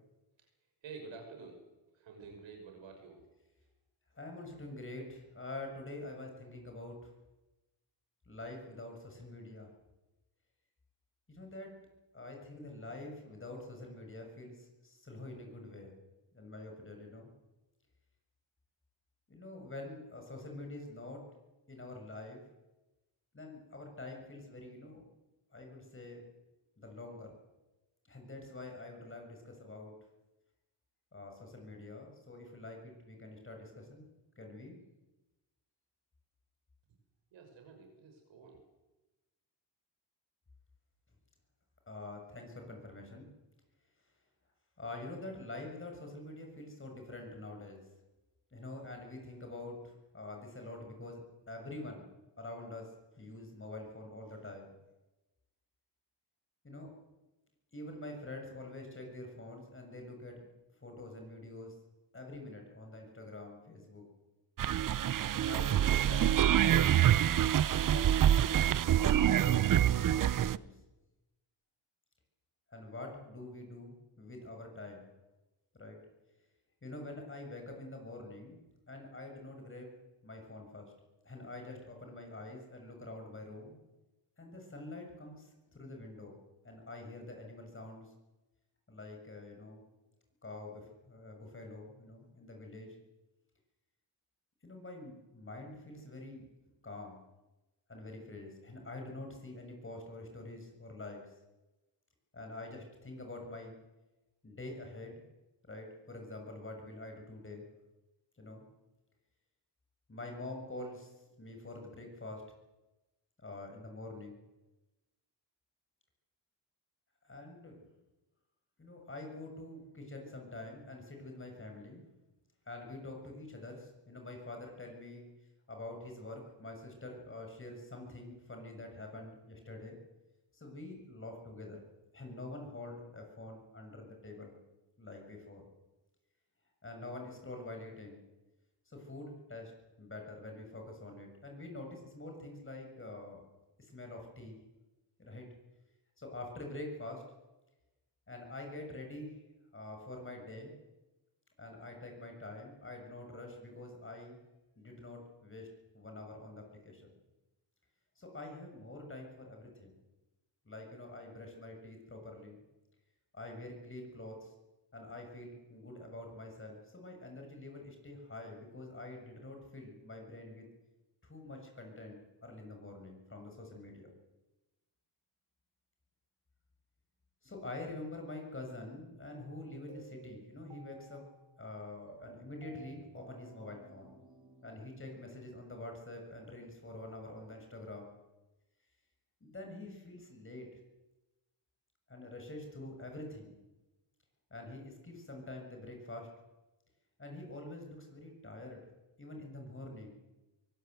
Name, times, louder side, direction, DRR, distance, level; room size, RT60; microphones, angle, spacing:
voice 1, 0.8-1.6 1.9-3.2 37.3-38.6, right 4 dB, 80° right, 4 dB, 6.2 m, -50 dB
voice 2, 4.1-7.1 8.3-9.7 11.3-11.7 12.1-16.0 16.3-17.3 19.3-21.2 21.7-22.4 23.3-25.1 25.5-26.3 26.8-27.3 28.1-29.9 31.1-34.1 34.4-34.8 41.9-43.3 44.8-47.8 48.5-52.1 52.4-52.9 53.2-54.7 56.6-56.9 57.7-60.5 60.8-61.7 62.1-64.0 65.3-66.3 67.7-68.6 68.9-70.8 72.7-75.1 75.8-76.0 76.8-78.6 78.9-79.9 80.2-80.9 81.2-83.8 84.4-86.3 86.6-88.1 88.9-89.8 90.4-93.0 94.6-96.5 96.8-97.2 97.9-101.4 102.3-103.8 104.4-105.2 105.6-107.7 108.4-108.6 110.1-112.4 113.4-114.4 117.2-117.9 118.8-122.0 122.7-125.3 125.7-130.0 130.5-131.8 132.1-134.6 135.0-135.7 136.8-138.2 138.9-139.7 140.0-143.4 143.8-144.6 145.2-145.5 146.2-147.2 148.3-149.4 149.7-150.8 151.6-154.4 154.8-155.7 155.9-157.1 158.2-160.0 160.7-162.6 163.3-164.5 164.9-170.7 171.2-174.1 177.4-181.2 181.6-184.2 184.6-188.1 189.4-190.7 192.1-193.5 194.5-196.3 197.2-198.9 199.2-200.2, left 2 dB, 25° left, 3 dB, 7.0 m, -46 dB
sound 1, 64.6-70.6, right 11 dB, 45° right, 0.7 m, -26 dB
sound 2, 179.9-186.0, right 4 dB, 65° right, 3.6 m, -57 dB
23.5 x 17.5 x 8.1 m, 1.1 s
cardioid pair, 85°, 45 cm